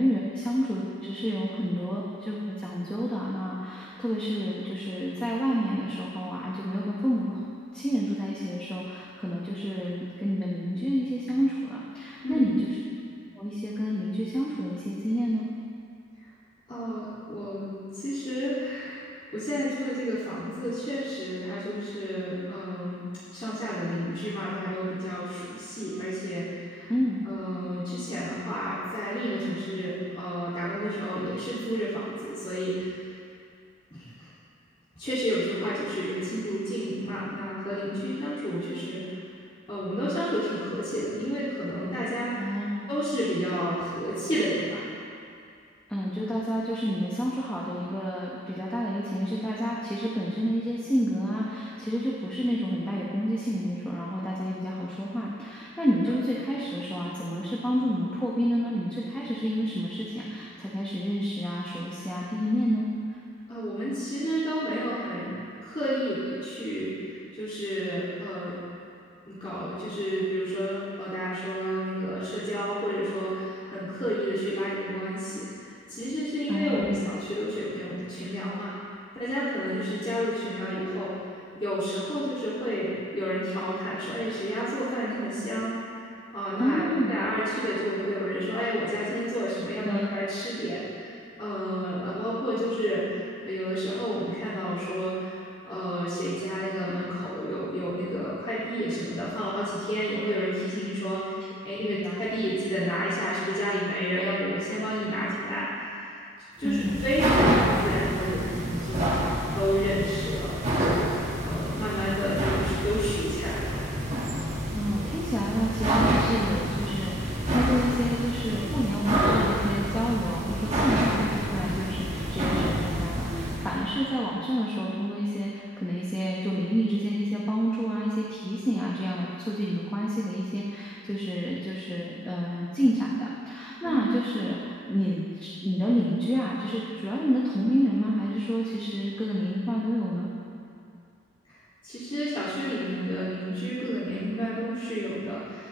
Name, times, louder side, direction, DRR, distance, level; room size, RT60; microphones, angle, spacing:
voice 1, 0.0-7.4 7.7-12.7 13.3-15.5 26.9-27.3 42.3-42.9 45.9-62.9 76.5-77.0 86.6-87.2 89.8-90.1 102.0-102.2 106.6-107.0 114.7-140.3, equal, 5° left, -7 dB, 1.4 m, -29 dB
voice 2, 16.7-19.0 19.3-23.0 23.3-26.9 27.2-32.9 33.9-34.3 35.0-39.0 39.7-42.6 42.9-44.8 63.5-65.3 65.6-68.6 69.3-75.4 75.9-78.7 79.1-81.1 81.6-85.8 86.0-91.1 91.4-101.4 101.6-106.2 106.6-109.1 109.5-111.0 111.4-113.8 133.8-134.0 141.8-145.7, equal, 25° left, -11 dB, 2.6 m, -30 dB
sound 1, 106.6-123.8, equal, 35° right, 1.8 m, -28 dB
17.0 x 12.5 x 3.2 m, 2.4 s
head